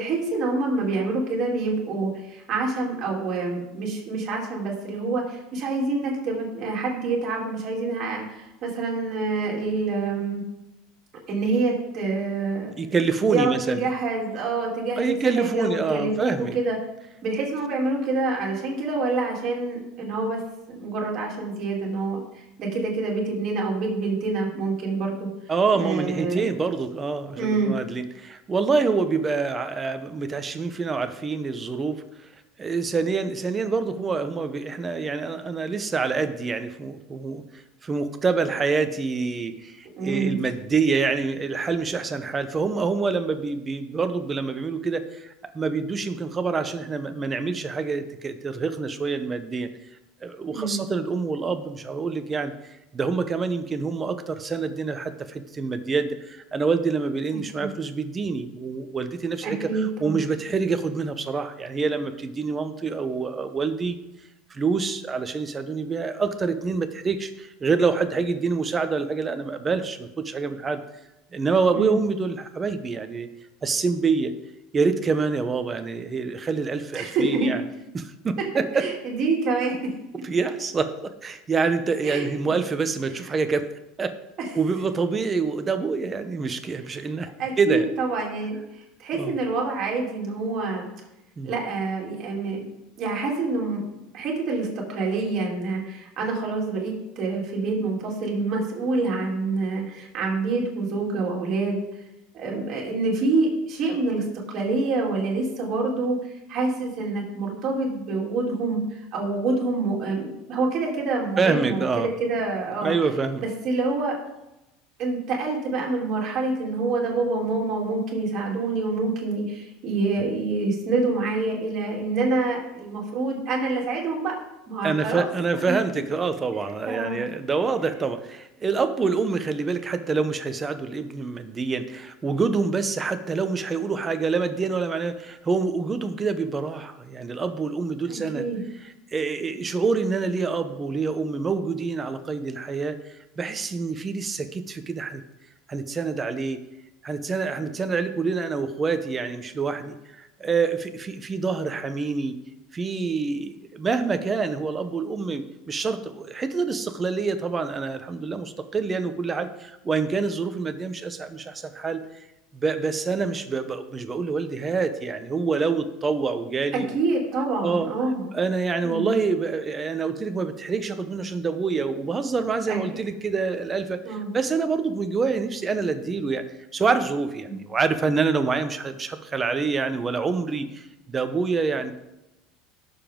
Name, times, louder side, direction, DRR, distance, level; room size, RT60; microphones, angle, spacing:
voice 1, 0.0-10.4 11.3-12.7 13.3-16.8 17.2-20.4 20.7-25.3 25.7-26.5 27.3-27.7 40.0-40.4 50.5-50.8 57.3-57.7 59.4-60.2 71.7-72.0 76.9-77.5 78.7-79.9 82.0-82.2 83.1-83.2 87.4-88.6 89.0-90.9 91.4-92.6 93.0-101.8 102.3-106.2 106.5-113.0 113.4-114.2 115.0-124.3 124.7-125.3 125.7-125.8 126.9-127.2 138.1-138.6 166.7-168.3 168.8-169.1 172.7-172.8 174.0-174.3 177.5-177.6, right 3 dB, 40° right, -2 dB, 3.4 m, -26 dB
voice 2, 12.8-13.9 15.0-16.6 25.5-32.3 32.6-49.7 50.2-64.0 64.5-70.8 71.3-73.3 73.6-74.3 74.7-77.6 77.9-78.9 80.2-83.7 84.0-84.1 84.5-87.3 87.6-87.9 89.1-89.3 91.4-91.5 111.4-112.1 112.8-113.4 124.8-138.5 139.1-145.2 145.7-146.6 147.0-152.4 152.7-162.0 162.5-166.9 167.6-167.9 168.3-174.0 174.3-176.4 176.7-181.9, right 4 dB, 20° right, 9 dB, 1.0 m, -26 dB
17.5 x 7.2 x 3.9 m, 0.93 s
supercardioid pair, 140°, 0 cm